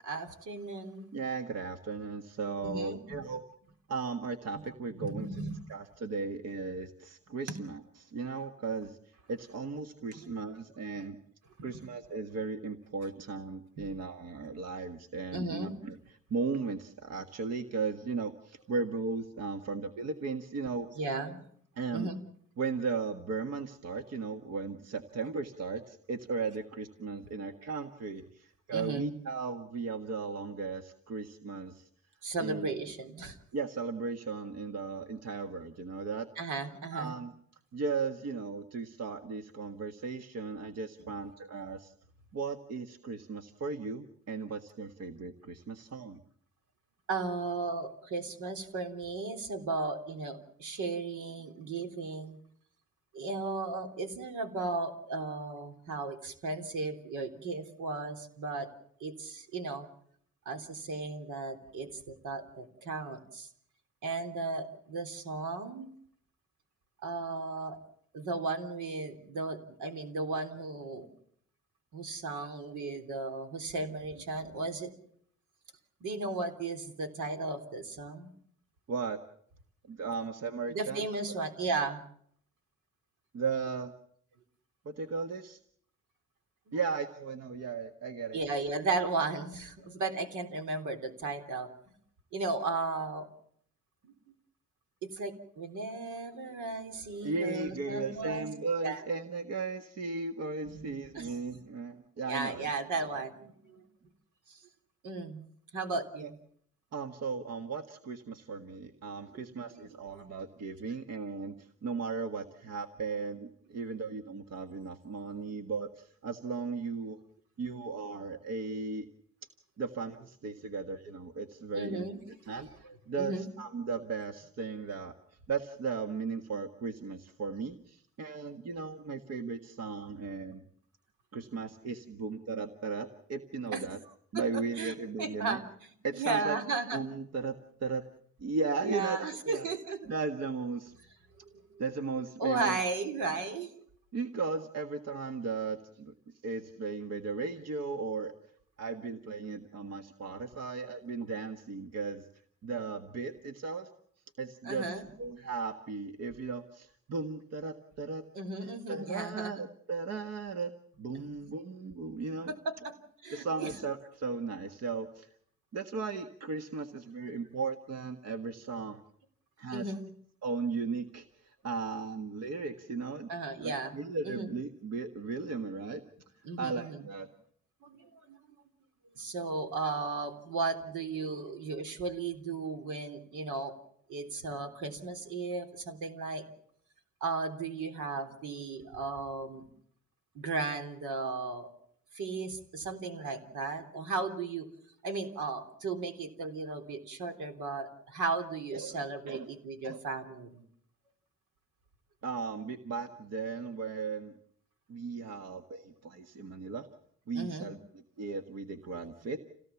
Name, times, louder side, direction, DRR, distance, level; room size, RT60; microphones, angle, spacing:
voice 1, 0.0-1.1 2.6-3.2 4.9-5.7 7.5-7.6 8.7-8.9 10.1-10.3 11.7-11.8 13.8-13.9 15.3-15.8 20.8-21.4 21.9-22.2 28.7-29.2 32.2-33.4 36.4-37.2 47.1-52.4 53.1-58.7 59.0-59.9 60.5-63.5 64.0-65.9 67.0-67.8 68.1-71.1 71.9-74.9 76.0-78.3 80.7-82.0 86.7-86.8 88.3-91.7 92.3-93.3 94.0-94.1 95.1-98.5 98.8-99.0 100.7-100.8 101.1-101.3 102.3-103.9 104.5-104.6 105.0-105.5 105.7-106.3 109.3-109.9 112.2-112.3 121.7-122.2 122.8-123.5 128.5-128.6 133.7-133.8 134.3-137.0 138.8-140.0 141.7-141.8 142.4-143.7 154.6-155.1 158.3-159.5 161.1-161.2 162.5-162.9 163.2-163.7 169.7-170.1 173.3-174.5 176.4-177.0 177.8-178.4 179.2-183.7 184.1-186.4 187.2-189.7 190.4-191.7 192.1-194.7 195.0-200.6 207.3-207.7, right 3 dB, 80° right, 6 dB, 3.6 m, -35 dB
voice 2, 1.1-3.4 3.9-5.4 5.7-9.0 9.3-11.2 11.6-16.0 16.3-20.9 21.8-22.1 22.6-31.9 32.4-32.7 33.5-36.3 36.9-37.3 37.7-41.9 42.3-46.2 78.9-79.2 79.9-81.1 83.3-83.9 84.8-85.6 86.7-88.4 97.2-102.7 106.2-106.3 106.9-117.2 117.6-119.1 119.8-122.0 122.4-125.1 125.5-130.6 131.3-134.0 134.3-135.6 136.0-136.6 136.9-137.5 137.8-138.0 138.4-139.7 140.1-140.9 141.8-142.8 144.1-146.1 146.4-148.3 148.8-152.2 152.6-153.9 154.4-158.2 158.6-160.7 161.0-162.5 163.3-165.3 165.7-169.0 169.6-169.9 170.4-173.3 173.6-176.0 176.6-177.3 198.7-199.0 199.3-199.5 199.8-200.0 202.2-204.3 204.9-206.9 207.3-207.8 208.2-209.4, right 4 dB, 55° right, 7 dB, 1.6 m, -36 dB
28.5 x 17.5 x 7.2 m, 0.65 s
cardioid pair, 90°, 30 cm